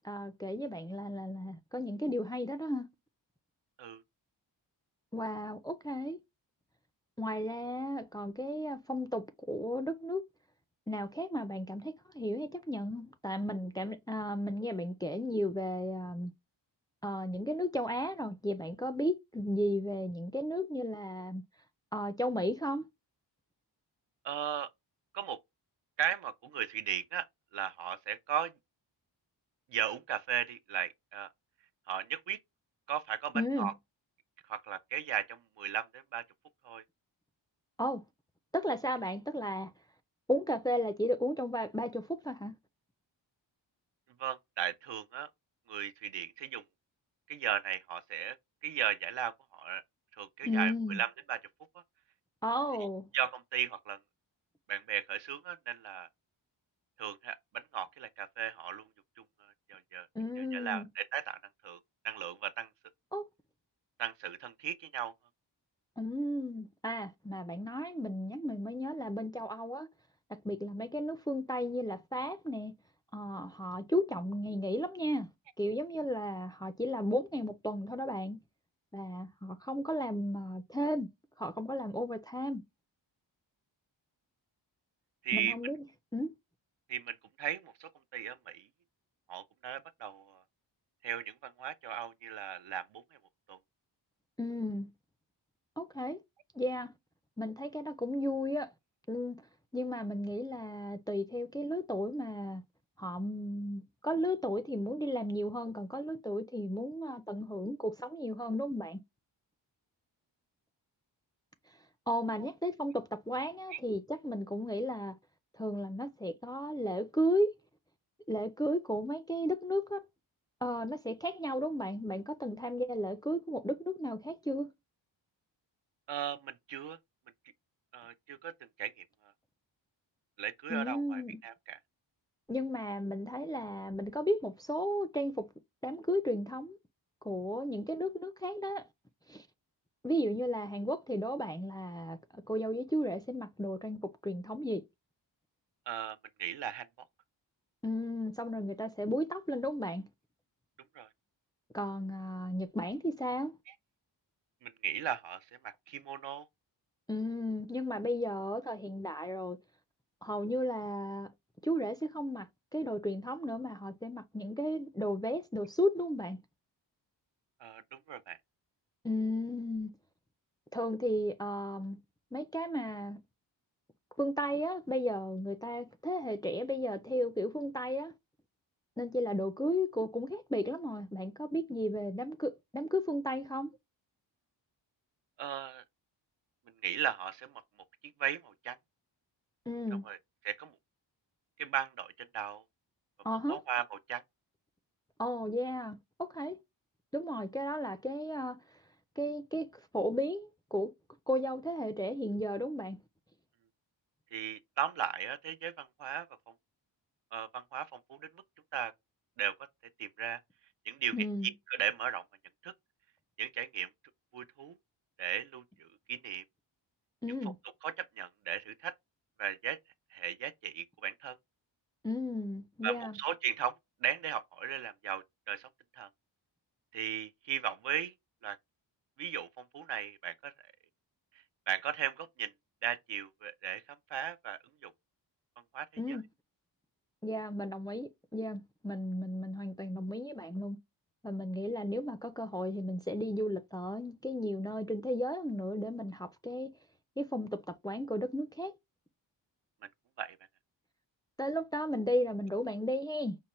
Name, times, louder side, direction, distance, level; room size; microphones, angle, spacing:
voice 1, 0.0-2.9 5.1-6.2 7.2-10.2 10.9-16.3 17.0-21.4 21.9-22.8 33.3-33.7 37.8-38.0 38.5-39.7 40.3-42.5 50.4-51.0 52.4-53.1 60.2-60.9 63.1-63.2 66.0-69.9 70.4-72.7 73.1-75.3 75.6-78.4 78.9-81.1 81.4-82.6 85.3-85.8 86.1-86.3 94.4-94.9 95.8-96.2 96.6-96.9 97.4-98.7 99.1-99.4 99.7-102.6 103.0-109.0 112.1-115.2 115.5-117.5 118.3-120.0 120.6-124.7 130.7-131.4 132.5-135.5 135.8-136.8 137.2-138.8 139.3-139.5 140.0-144.8 147.8-150.0 151.7-153.5 157.1-159.6 160.2-161.3 161.6-166.4 169.0-169.9 170.7-172.0 172.3-173.2 174.2-178.1 179.0-183.7 189.7-190.1 193.2-193.6 195.2-196.6 197.1-198.6 199.2-199.7 199.9-200.9 201.3-203.0 211.1-211.5 217.2-217.6 222.0-223.2 236.0-236.2 237.2-240.8 241.2-246.7 247.2-248.7 251.4-253.4, equal, 10° left, 0.3 m, -34 dB
voice 2, 24.2-24.7 25.1-25.4 26.0-27.2 27.5-28.5 29.7-31.3 31.9-32.4 32.9-33.7 34.5-36.2 36.6-36.8 44.2-45.3 45.7-46.6 47.3-48.4 48.6-49.8 50.2-51.4 53.1-54.0 54.7-56.1 57.0-58.8 59.7-60.1 60.4-61.4 61.6-61.8 62.0-62.7 64.0-65.1 85.2-85.6 86.9-88.6 89.3-90.4 91.0-93.0 93.5-93.6 113.7-113.8 126.1-127.0 127.9-128.5 128.8-129.0 130.4-131.8 145.9-146.9 151.0-151.1 154.6-155.4 155.6-156.4 167.6-168.4 185.4-185.8 186.8-187.5 188.2-188.8 190.1-190.2 190.4-190.7 191.6-192.6 193.5-194.2 204.3-206.3 207.3-208.2 208.7-208.9 209.4-209.5 210.0-210.4 210.9-211.1 211.4-212.2 212.6-212.7 213.4-213.9 214.3-214.7 215.2-216.4 217.8-218.9 219.4-219.8 220.1-221.4 222.8-223.7 224.0-225.7 226.0-226.1 226.9-228.1 228.4-228.6 229.2-229.5 229.7-230.5 231.7-232.5 232.8-233.8 234.1-234.9 235.7-236.2 250.2-250.4, right 10 dB, 65° right, 0.5 m, -36 dB
5.5 x 2.1 x 3.0 m
wide cardioid pair, 85°, 46 cm